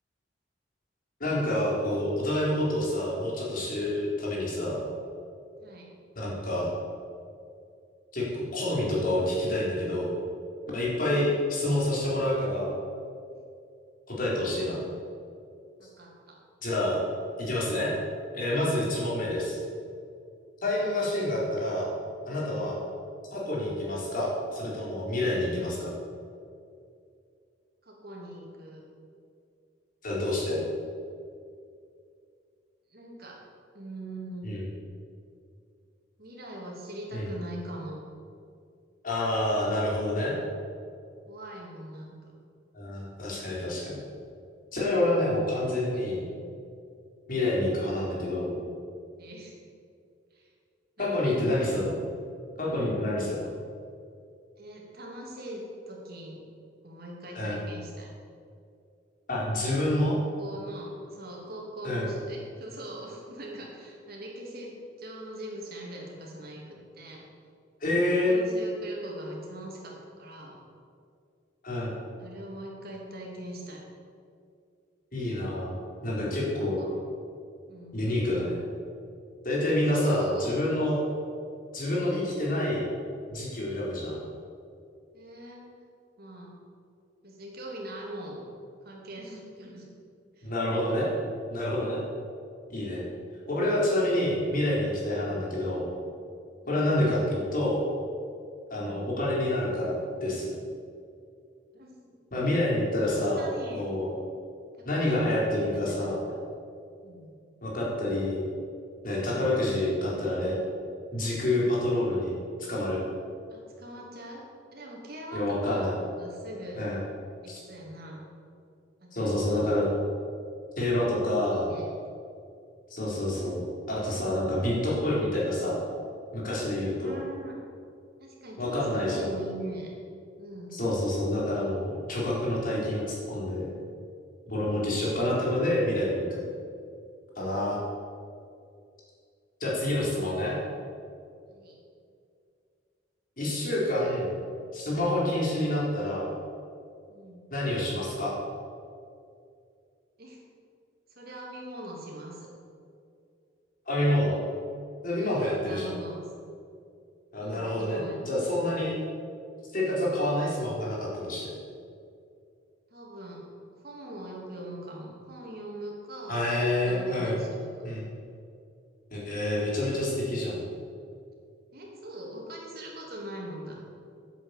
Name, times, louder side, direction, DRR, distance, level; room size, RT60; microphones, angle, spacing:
voice 1, 1.2-4.8 6.2-6.7 8.1-8.3 8.5-10.2 10.7-12.8 14.1-14.8 16.6-17.0 17.4-17.9 18.3-19.6 20.6-21.9 22.3-22.8 23.3-25.9 30.0-30.6 34.4-34.6 37.1-37.3 39.0-40.4 42.7-44.0 44.7-46.2 47.3-48.6 51.0-52.0 52.6-53.4 57.3-57.6 59.3-60.2 61.8-62.1 67.8-68.4 71.6-72.0 75.1-76.8 77.9-78.6 79.4-81.0 81.7-82.8 83.3-84.2 90.4-91.1 91.5-92.0 92.7-93.1 93.5-95.9 96.7-97.8 98.7-100.5 102.3-103.5 103.7-104.1 104.9-106.3 107.6-108.5 109.0-110.6 111.1-113.1 115.3-115.9 116.7-117.0 117.5-117.6 119.1-119.8 120.8-121.7 122.9-125.8 126.3-127.2 128.6-129.3 130.7-133.7 134.5-136.4 137.4-137.8 139.6-140.6 143.4-144.3 144.7-146.3 147.5-148.3 153.9-154.4 155.0-155.9 157.3-159.0 159.7-161.5 166.3-167.4 167.8-168.0 169.1-170.6, left 1 dB, 50° left, -5 dB, 3.9 m, -28 dB
voice 2, 11.0-11.3 15.8-16.4 27.8-28.8 32.9-33.4 33.7-34.5 36.2-38.0 41.3-42.3 45.9-46.5 49.2-49.6 50.3-50.5 51.0-51.4 54.6-56.4 56.8-58.1 60.1-67.2 68.1-70.6 72.2-73.8 76.6-76.9 77.7-78.0 79.7-80.5 85.1-85.7 86.2-86.5 87.2-88.4 88.8-89.9 90.4-90.5 95.2-95.5 96.6-97.2 98.7-99.1 101.7-102.1 103.1-103.8 104.7-106.2 107.0-107.3 113.5-114.4 114.7-115.9 116.2-116.8 117.4-118.2 119.0-119.7 121.5-121.9 126.9-127.5 128.2-130.0 130.4-130.8 137.4-137.6 141.5-141.8 147.1-147.4 150.2-150.4 151.1-152.5 155.2-156.2 157.4-158.2 162.9-163.5 163.7-166.4 166.9-167.9 169.8-169.9 171.7-173.8, right 1 dB, 55° right, -2 dB, 3.0 m, -42 dB
10.0 x 8.6 x 8.3 m, 2.4 s
head